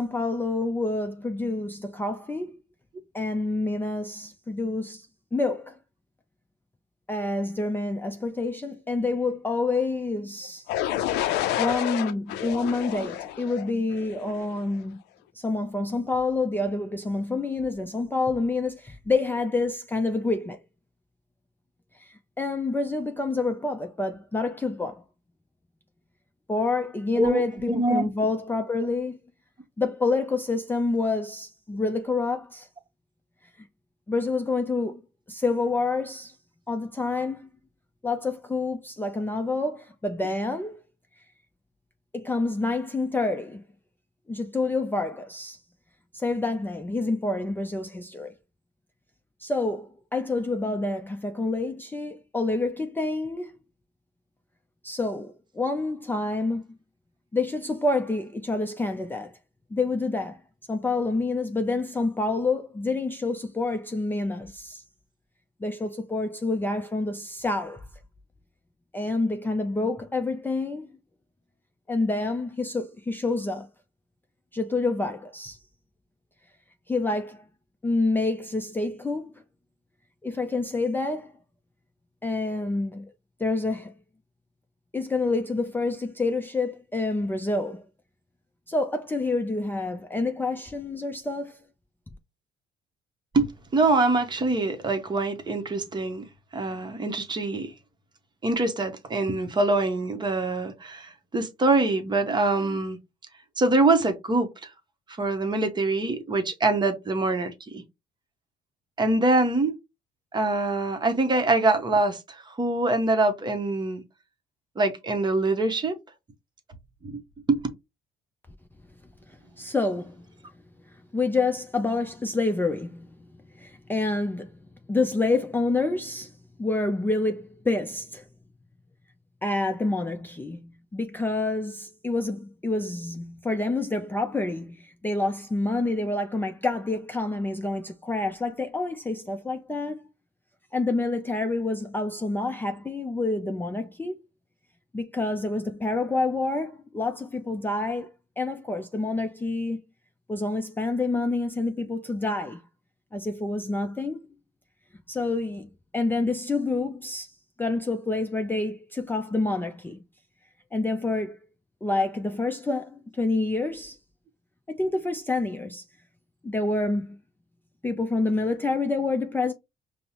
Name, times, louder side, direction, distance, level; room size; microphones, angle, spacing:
voice 1, 0.0-2.6 3.1-5.1 5.3-5.8 7.1-10.7 11.6-15.0 15.3-20.6 22.0-25.0 26.5-29.2 29.8-32.7 34.1-35.0 35.3-36.4 36.7-37.5 38.0-40.8 42.1-43.6 44.3-45.6 46.1-48.3 49.4-53.5 54.8-56.6 57.3-59.4 59.7-60.4 60.7-64.8 65.6-67.8 68.9-70.9 71.9-73.7 74.5-75.6 76.9-77.4 77.8-79.4 80.2-81.3 82.2-83.1 83.4-83.9 84.9-87.9 88.7-91.6 119.3-120.2 121.1-123.3 123.5-124.6 124.9-126.3 126.6-128.2 129.4-140.1 140.7-144.2 144.9-149.8 150.3-152.6 153.1-154.2 155.1-160.0 160.7-161.4 161.8-164.0 164.7-165.8 166.4-167.2 167.8-169.5, left 3 dB, 10° left, 0.4 m, -28 dB
sound 1, 10.7-14.6, left 13 dB, 85° left, 0.4 m, -29 dB
voice 2, 27.2-28.1 93.3-96.3 96.5-97.7 98.4-103.0 103.6-104.7 105.2-107.8 109.0-109.8 110.3-114.0 114.8-116.0 117.0-117.2 117.5-117.6, right 2 dB, 25° right, 0.8 m, -24 dB
5.2 x 2.0 x 2.9 m
cardioid pair, 110°, 17 cm